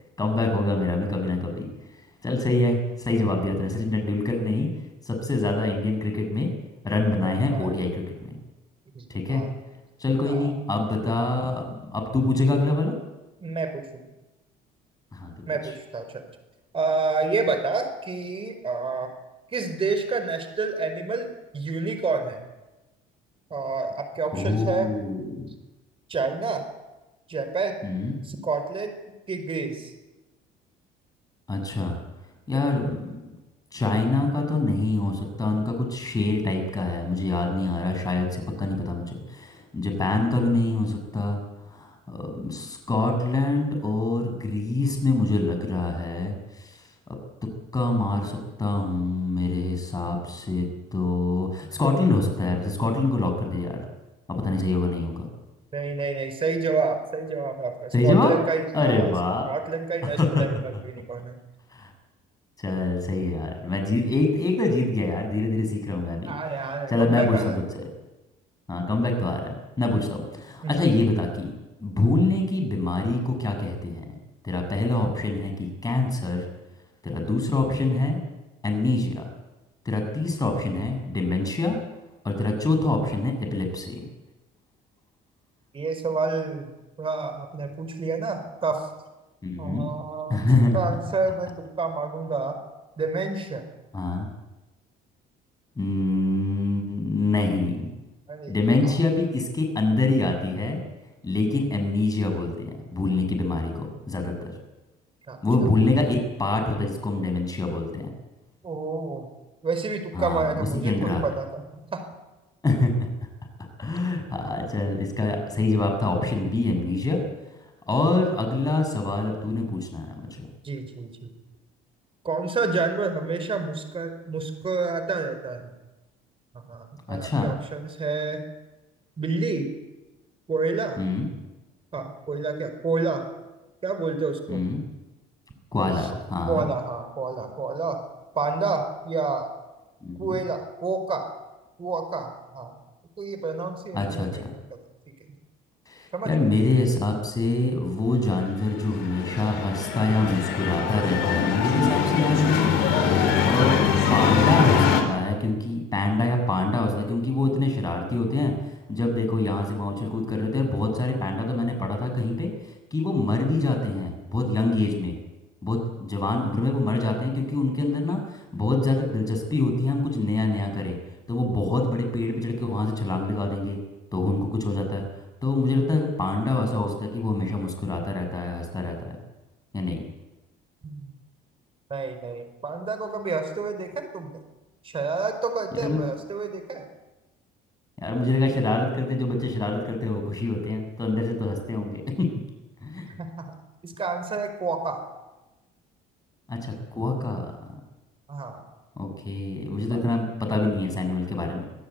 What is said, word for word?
Come back होगा मेरा भी कभी ना कभी। चल सही है, सही जवाब दिया था। सचिन तेंदुलकर ने ही सबसे ज़्यादा इंडियन क्रिकेट में रन बनाए हैं ओडीआई क्रिकेट में। ठीक है, चल कोई नहीं, अब बता, अब तू पूछेगा अगला वाला? मैं पूछूं? हाँ मैं पूछता हूँ। चल ये बता कि आ, किस देश का नेशनल एनिमल यूनिकॉर्न है? और आपके ऑप्शंस है चाइना, जापान, स्कॉटलैंड की ग्रीस। अच्छा यार, चाइना का तो नहीं हो सकता, उनका कुछ शेर टाइप का है, मुझे याद नहीं आ रहा, शायद से, पक्का नहीं पता मुझे। जापान का भी नहीं हो सकता। स्कॉटलैंड और ग्रीस में मुझे लग रहा है, अब तुक्का मार सकता हूँ मेरे हिसाब से तो स्कॉटलैंड हो सकता है यार। स्कॉटलैंड को लॉक कर दे यार, अब पता नहीं सही होगा नहीं होगा। नहीं नहीं नहीं, सही जवाब, सही जवाब आपका। सही जवाब? अरे वाह, स्कॉटलैंड का नेशनल एनिमल यूनिकॉर्न है। चल सही है यार, मैं जीत एक एक तो जीत गया यार, धीरे धीरे सीख रहा हूँ मैं। चलो मैं पूछता हूँ तुझसे। हाँ कम बैक तो आ रहा है, मैं पूछता हूँ। अच्छा ये बता कि भूलने की बीमारी को क्या कहते हैं? तेरा पहला ऑप्शन है कि कैंसर, तेरा दूसरा ऑप्शन है एमनीशिया, तेरा तीसरा ऑप्शन है डिमेंशिया और तेरा चौथा ऑप्शन है एपिलेप्सी। ये सवाल थोड़ा आपने पूछ लिया ना, टफ। इसका आंसर मैं तुक्का मांगूंगा, डिमेंशिया। हाँ नहीं, डिमेंशिया भी इसके अंदर ही आती है, लेकिन एमनीशिया बोलते हैं भूलने की बीमारी को ज़्यादातर। वो भूलने का एक पार्ट होता है जिसको हम डिमेंशिया बोलते हैं। ओह, वैसे भी तुक्का मारा था, मुझे नहीं पता था। हाँ चल, इसका सही जवाब था ऑप्शन बी, एमनीशिया। और अगला सवाल तूने पूछना है मुझे। जी जी जी, कौन सा जानवर हमेशा मुस्कुरा मुस्कुराता रहता है? हाँ, अच्छा ऑप्शंस है बिल्ली, कोयला, हाँ कोयला क्या, कोयला क्या बोलते हैं उसको? कोयला। हाँ कोयला, हाँ कोयला, कोयला, पांडा या कोयला, कोका, कोका। हाँ तो ये प्रोनाउंसिएशन। अच्छा अच्छा, यार मेरे हिसाब से वो जानवर जो हमेशा हंसता या मुस्कुराता रहता है, मेरे हिसाब से पांडा हो सकता है, क्योंकि पैंडा या पांडा हो सकता है, क्योंकि वो इतने शरारती होते हैं। जब देखो यहाँ से वहाँ उछल कूद कर रहे थे, बहुत सारे पैंडा तो मैंने पढ़ा था कहीं पे कि वो मर भी जाते हैं बहुत यंग एज में, बहुत जवान उम्र में वो मर जाते हैं, क्योंकि उनके अंदर ना बहुत ज़्यादा दिलचस्पी होती है हम कुछ नया नया करें। तो वो बहुत बड़े पेड़ पर चढ़ के वहाँ से छलांग लगा देंगे तो उनको कुछ हो जाता है। तो मुझे लगता है पांडा वैसा हो सकता है कि वो हमेशा मुस्कुराता रहता है, हंसता रहता है, या नहीं? नहीं नहीं, पांडा को कभी हंसते हुए देखा है तुमने? शरारत तो करते हैं, हंसते हुए देखा है? यार मुझे लगा शरारत करते, जो बच्चे शरारत करते हैं वो खुशी होते हैं, तो अंदर से तो हंसते होंगे। इसका आंसर है क्वाका। अच्छा क्वाका। हाँ ओके, मुझे तो इतना पता भी नहीं है इस एनिमल के बारे में।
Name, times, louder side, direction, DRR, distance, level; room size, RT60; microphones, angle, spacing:
voice 1, 0.2-1.7 2.2-4.7 5.0-6.5 6.8-8.4 9.1-9.4 10.0-13.0 15.1-15.3 15.6-15.7 24.3-25.5 27.8-28.2 31.5-32.0 32.5-33.2 33.7-41.4 41.7-46.8 47.7-53.8 54.3-55.3 57.9-58.3 58.7-59.5 60.0-60.4 61.7-61.9 62.6-66.3 66.9-67.9 68.7-71.5 71.8-74.0 74.4-76.5 77.0-78.2 78.6-79.2 79.8-81.8 82.2-84.0 89.4-89.9 90.3-91.0 93.9-94.3 95.8-97.9 98.5-100.8 101.2-104.5 105.4-108.1 110.1-110.5 110.7-111.2 112.6-113.1 113.8-117.2 117.9-120.4 127.1-127.5 131.0-131.3 134.5-134.8 135.7-136.7 140.0-140.4 143.9-144.5 145.9-152.8 153.4-153.7 154.1-158.5 158.9-165.2 165.6-171.0 171.3-173.8 174.1-175.0 175.4-179.1 179.7-180.0 185.7-186.0 188.0-192.3 192.8-193.1 196.5-197.5 199.0-201.6, left 2 dB, 20° left, 5 dB, 6.9 m, -25 dB
voice 2, 7.2-7.7 8.9-9.5 10.3-10.5 11.0-11.1 13.4-13.8 15.5-16.0 16.7-19.1 19.5-22.4 23.5-24.9 26.1-26.7 27.3-27.8 28.2-28.9 29.3-29.9 55.7-59.1 59.4-61.4 66.2-67.6 70.6-70.8 85.7-86.7 87.0-88.9 89.6-90.4 90.7-92.6 93.0-93.6 98.3-98.6 98.8-99.0 105.3-105.4 108.6-109.3 109.6-112.0 120.6-121.3 122.2-125.7 126.7-128.4 129.2-129.7 130.5-131.0 131.9-133.2 133.8-134.6 136.0-136.1 136.5-138.0 138.3-139.5 140.2-141.3 141.8-142.8 143.2-144.4 144.7-144.8 146.1-146.4 180.8-181.1 181.9-184.3 184.8-186.9 193.2-193.5 193.8-195.0 198.3-198.6 199.9-200.1, right 4 dB, 30° right, 8 dB, 5.0 m, -29 dB
sound 1, 148.7-155.0, left 8 dB, 80° left, 4.2 m, -22 dB
25.5 x 16.0 x 8.4 m, 1.1 s
cardioid pair, 105°, 18 cm